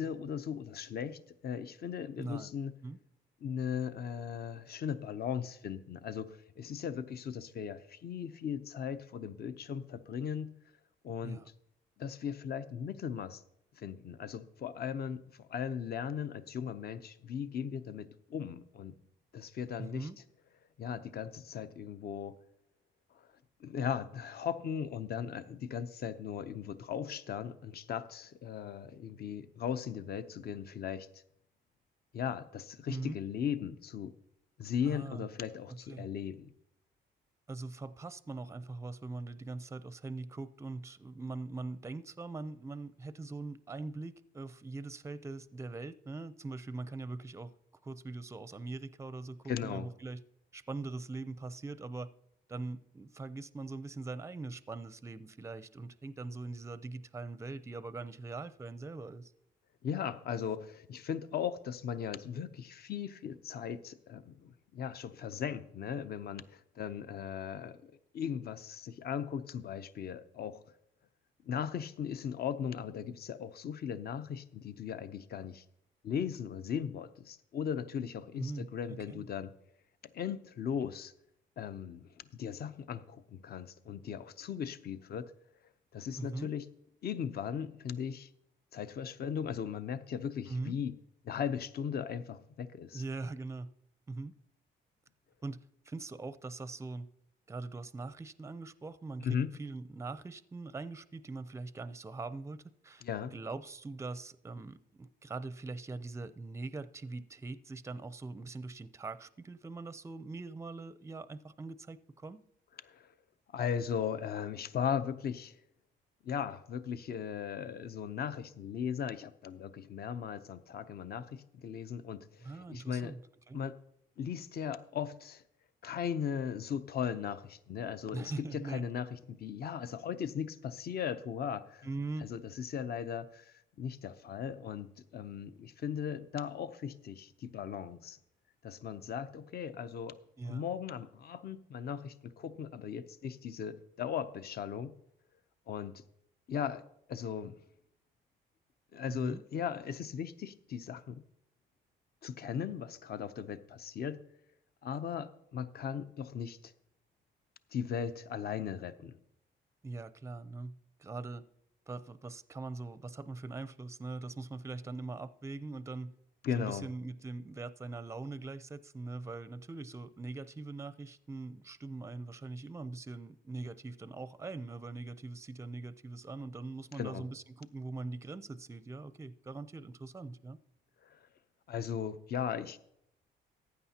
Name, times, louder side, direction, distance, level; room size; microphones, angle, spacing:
voice 1, 0.0-2.7 3.4-10.5 11.0-11.4 12.0-13.4 13.7-18.9 19.3-20.1 20.8-22.4 23.1-23.3 23.6-31.1 32.1-34.1 34.6-36.5 49.5-49.9 59.8-70.6 71.4-75.6 76.0-79.5 80.0-81.1 81.6-85.3 85.9-86.6 87.0-88.3 88.7-91.0 91.2-93.0 99.2-99.5 103.0-103.3 112.8-113.1 113.5-115.6 116.2-123.1 123.5-123.8 124.2-125.4 125.8-131.9 132.2-138.2 138.6-140.2 140.4-144.9 145.7-146.0 146.5-146.8 147.1-147.6 148.9-151.2 152.2-154.2 154.8-156.7 157.7-159.1 166.4-166.9 176.9-177.2 181.0-181.2 181.7-182.8, left 8 dB, 55° left, 0.6 m, -38 dB
voice 2, 2.2-2.5 2.8-3.0 11.2-11.5 19.8-20.2 32.9-33.2 34.8-35.3 35.7-36.1 37.5-47.5 47.8-50.2 50.5-52.1 52.5-59.3 78.4-79.2 86.2-86.5 90.5-90.8 92.9-93.7 94.1-94.3 95.4-97.1 97.5-103.0 103.3-112.4 122.4-123.2 123.5-123.6 128.1-128.8 131.8-132.3 140.4-140.6 149.1-149.4 159.8-161.4 161.9-166.1 166.5-180.6, right 3 dB, 15° right, 0.5 m, -42 dB
15.0 x 9.4 x 2.8 m
cardioid pair, 90°, 20 cm